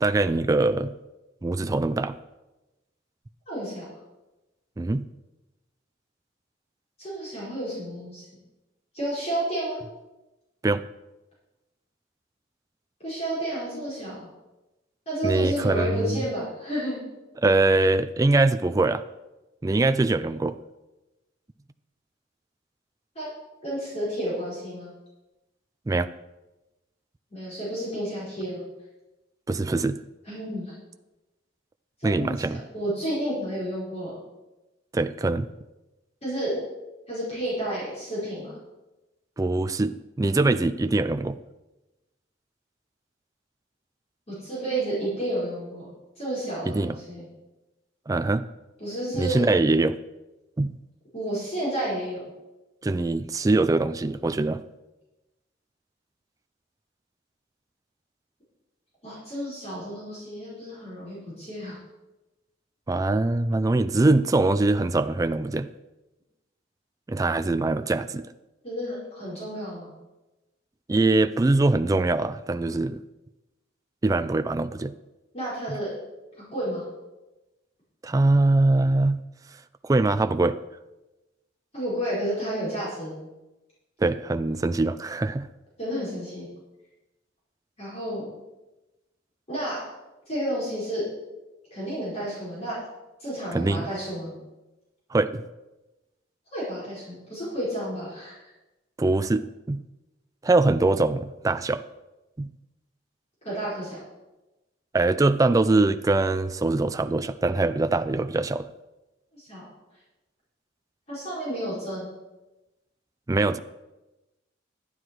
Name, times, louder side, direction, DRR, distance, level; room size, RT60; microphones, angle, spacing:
voice 1, 0.0-0.9 1.4-2.2 4.8-5.1 10.6-10.8 15.2-16.2 17.4-19.0 19.6-20.6 25.9-26.1 29.5-30.0 32.0-32.6 34.9-35.5 39.4-41.4 46.7-47.0 48.1-48.5 49.1-50.0 50.6-50.8 52.8-54.6 62.9-65.7 67.1-68.2 70.9-73.0 74.0-74.9 75.7-75.8 78.0-79.2 79.8-80.6 84.0-85.5 93.5-93.9 95.1-95.4 99.0-99.8 100.4-101.8 102.4-102.5 104.9-108.7 113.3-113.6, right 2 dB, 20° right, 11 dB, 0.3 m, -23 dB
voice 2, 3.5-3.8 7.0-8.2 8.9-9.8 13.0-14.3 15.1-17.0 23.1-23.3 23.6-24.9 27.3-28.6 30.2-30.7 32.0-32.4 32.7-34.1 36.2-36.5 37.1-38.5 44.3-45.9 46.2-47.3 48.8-49.4 51.1-52.3 59.0-61.8 68.6-69.9 75.3-75.9 76.5-76.8 81.7-83.1 85.8-86.5 87.8-88.2 89.5-89.8 90.3-91.0 91.7-92.8 93.2-94.4 96.5-98.4 103.4-104.0 109.3-109.6 111.1-112.1, right 1 dB, 35° left, -9 dB, 4.8 m, -31 dB
11.5 x 9.8 x 4.6 m, 1.0 s
head